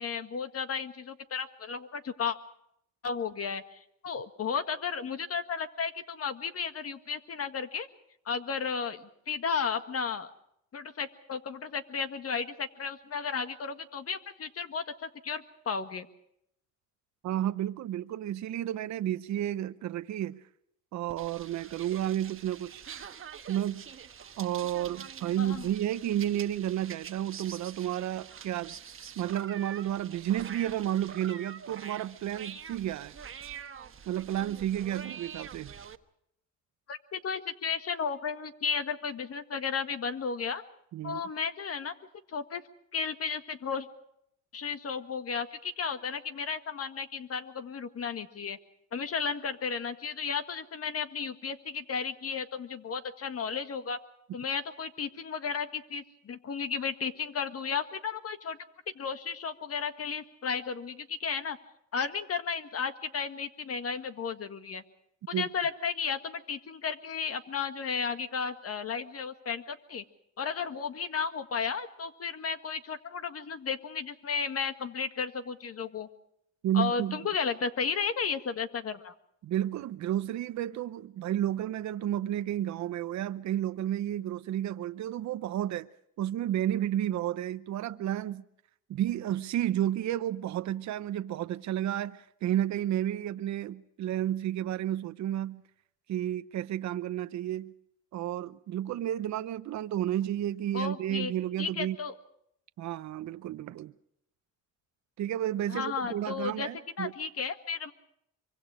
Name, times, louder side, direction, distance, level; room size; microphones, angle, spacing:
voice 1, 0.0-2.4 3.0-7.9 8.2-10.3 10.7-16.1 25.4-25.7 36.9-40.6 41.0-41.9 42.3-42.6 42.9-43.9 44.5-48.6 48.9-54.0 54.3-58.6 58.9-61.6 61.9-64.8 65.3-70.0 70.4-76.1 76.7-79.1 100.7-101.3 101.6-102.2 105.7-106.7 107.0-107.9, left 6 dB, 50° left, 1.7 m, -34 dB
voice 2, 17.2-20.4 20.9-22.8 23.5-23.8 24.4-28.7 29.2-33.1 34.1-35.7 40.9-41.2 65.3-65.5 76.6-77.2 79.4-85.9 86.2-88.4 88.9-95.6 96.1-97.7 98.1-102.0 102.8-103.9 105.2-107.1, right 12 dB, 65° right, 0.7 m, -31 dB
sound 1, 21.1-36.0, right 7 dB, 45° right, 1.2 m, -46 dB
24.5 x 24.5 x 4.9 m
cardioid pair, 90°, 30 cm